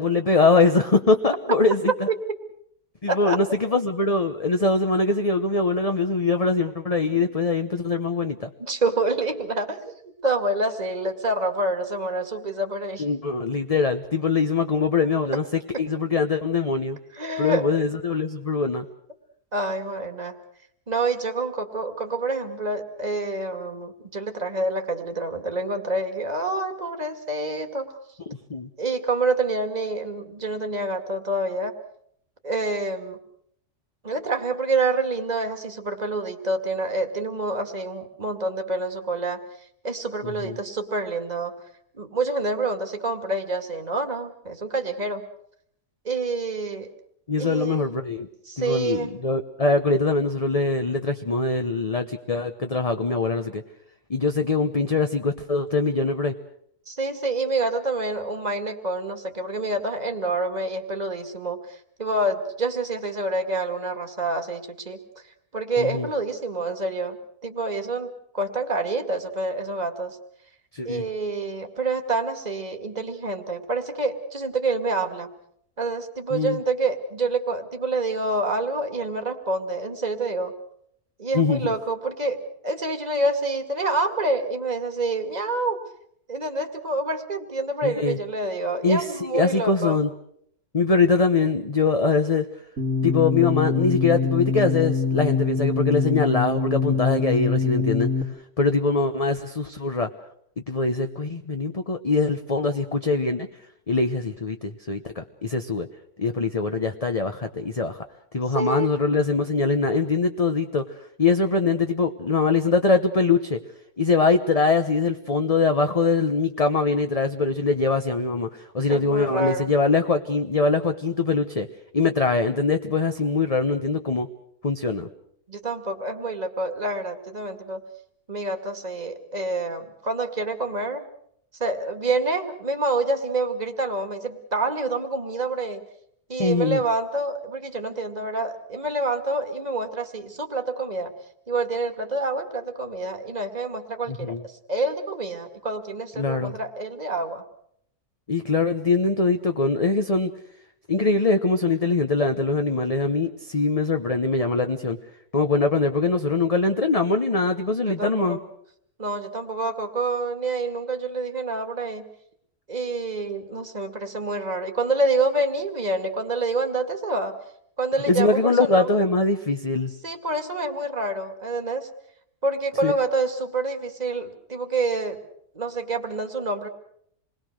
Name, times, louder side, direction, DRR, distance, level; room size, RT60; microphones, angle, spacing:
voice 1, 0.0-2.1 3.0-8.5 13.0-15.4 15.8-17.0 17.4-18.9 28.3-28.7 40.2-40.6 47.3-48.3 48.6-53.6 54.1-56.3 65.8-66.1 70.7-71.1 76.3-76.6 81.3-81.7 87.8-88.2 88.8-90.1 90.7-92.5 93.0-98.1 98.6-100.1 100.7-103.5 103.9-105.9 106.2-108.0 108.3-110.8 111.2-113.6 114.0-121.7 121.9-124.3 124.6-125.1 136.4-136.8 144.1-144.4 146.2-146.6 148.3-150.3 150.9-155.0 155.3-158.4 168.1-169.9 172.8-172.9, left 3 dB, 25° left, 6 dB, 1.0 m, -22 dB
voice 2, 3.1-3.4 7.1-7.3 8.6-13.1 15.7-15.8 17.1-17.7 19.5-20.4 20.9-28.0 28.8-31.7 32.4-33.2 34.0-41.5 41.9-45.3 46.0-46.9 47.4-47.8 48.5-49.1 56.9-65.0 65.5-67.2 67.4-70.2 70.8-75.3 75.8-80.5 81.2-82.4 82.6-85.8 86.3-90.0 108.5-108.9 118.9-119.7 125.5-127.8 128.3-131.1 131.6-135.8 136.3-141.1 141.5-147.4 157.9-158.4 159.0-162.1 162.7-167.4 167.8-168.9 170.0-171.9 172.4-175.2 175.5-176.7, right 2 dB, 25° right, 6 dB, 2.2 m, -27 dB
sound 1, 92.8-98.2, left 5 dB, 55° right, 2.6 m, -24 dB
28.5 x 21.0 x 6.6 m, 0.71 s
omnidirectional pair, 1.6 m